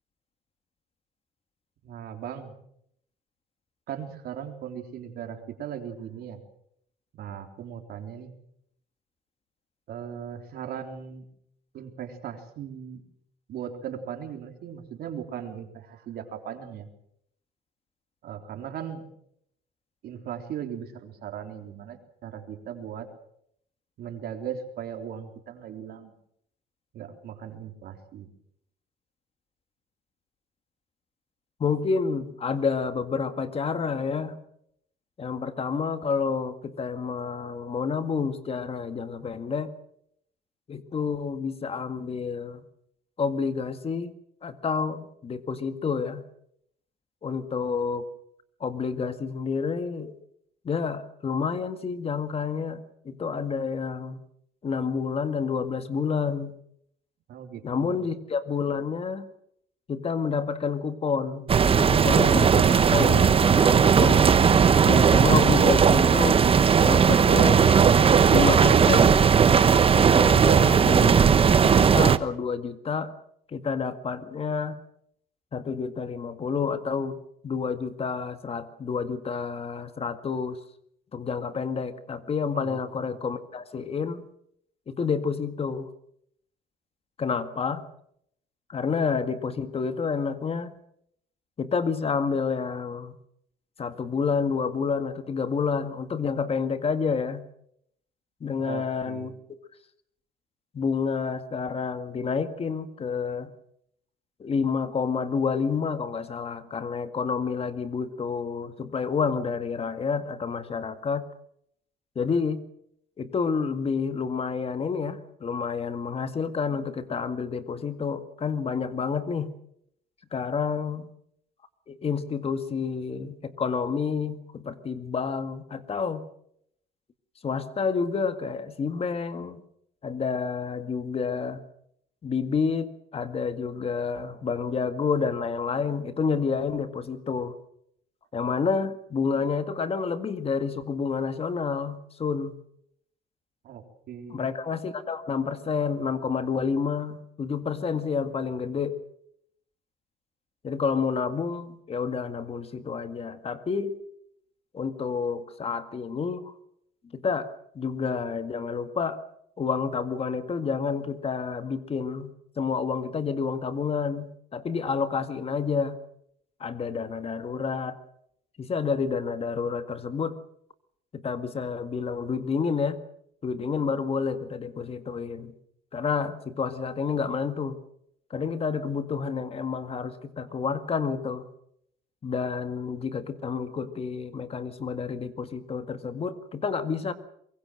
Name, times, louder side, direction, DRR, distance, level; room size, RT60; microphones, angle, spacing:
voice 1, 1.8-2.5 3.9-6.4 7.2-8.3 9.9-11.3 11.7-13.0 13.5-16.9 18.2-19.0 20.0-23.1 24.0-26.1 26.9-28.3 57.3-58.1 82.5-82.8 98.6-99.3 143.6-144.5, right 8 dB, 65° right, 5 dB, 3.6 m, -38 dB
voice 2, 31.6-34.4 35.2-39.7 40.7-42.6 43.2-44.1 44.4-46.2 47.2-48.1 48.6-50.2 50.6-54.2 54.6-56.6 57.6-59.3 59.9-64.3 64.8-66.4 66.8-67.7 68.3-69.3 69.9-73.1 73.5-74.8 75.5-80.6 81.1-84.2 84.9-85.9 87.2-87.8 88.7-90.7 91.6-93.1 93.8-97.4 98.4-99.3 100.7-103.5 104.4-111.3 112.2-112.6 113.2-119.5 120.3-121.1 121.9-126.2 127.4-129.6 130.0-131.6 132.2-137.5 138.3-142.6 144.3-149.0 150.6-154.0 154.7-156.5 157.1-157.5 157.8-159.2 159.6-162.3 162.6-166.0 166.6-168.0 168.6-170.4 171.1-173.0 173.4-175.6 175.9-177.8 178.3-181.5 182.2-187.1, left 5 dB, 35° left, 10 dB, 1.8 m, -29 dB
sound 1, 61.5-72.2, right 6 dB, 35° right, 1.1 m, -18 dB
24.5 x 22.5 x 6.3 m, 0.71 s
cardioid pair, 110°, 17 cm